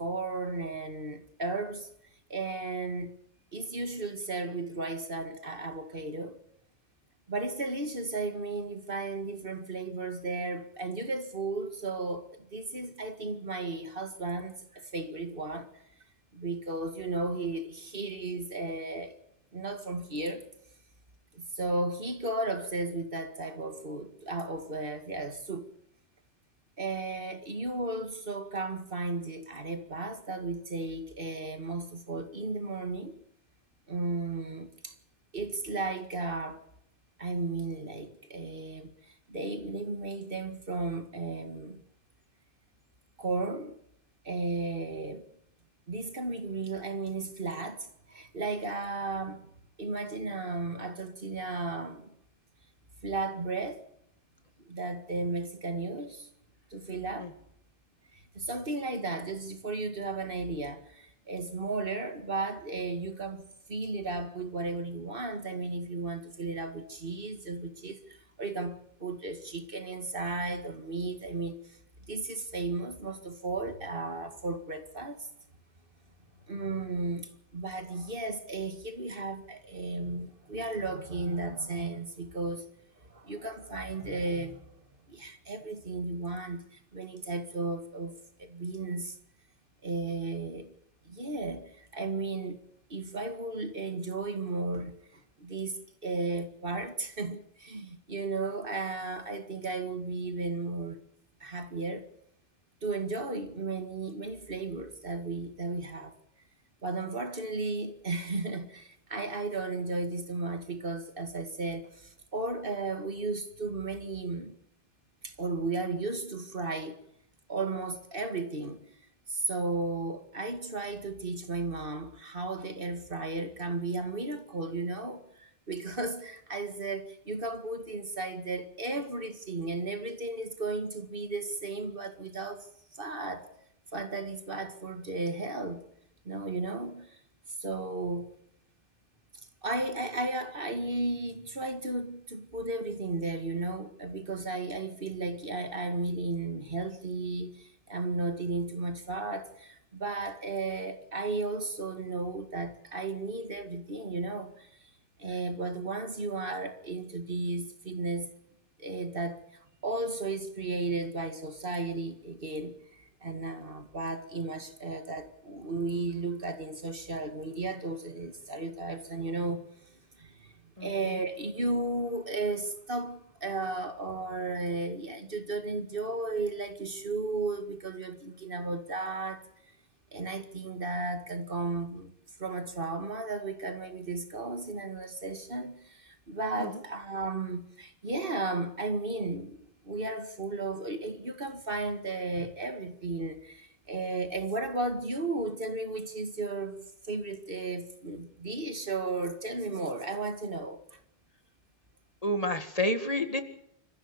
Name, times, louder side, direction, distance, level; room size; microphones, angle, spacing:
voice 1, 0.0-1.9 2.3-3.1 3.5-6.4 7.3-15.7 16.3-19.2 19.5-20.4 21.3-25.7 26.8-33.2 33.9-35.0 35.3-36.6 37.2-41.8 43.2-43.8 44.2-45.3 45.9-49.5 49.8-52.2 53.0-53.8 54.6-56.3 56.7-57.3 58.1-71.8 72.1-75.3 76.5-82.7 83.1-84.6 85.1-88.1 88.4-89.2 89.8-90.7 91.1-92.6 92.9-95.8 96.0-101.0 101.4-102.1 102.8-106.2 106.8-114.5 115.2-117.0 117.5-118.9 119.3-132.7 132.9-133.5 133.9-135.9 136.3-137.2 137.6-138.3 139.6-154.9 155.2-158.3 158.8-159.5 159.8-170.5 170.8-179.7 180.1-182.1 182.4-196.8 197.0-201.0, right 3 dB, 55° right, 2.3 m, -34 dB
voice 2, 202.2-203.4, left 1 dB, 35° left, 2.1 m, -29 dB
28.0 x 15.0 x 6.9 m
omnidirectional pair, 1.1 m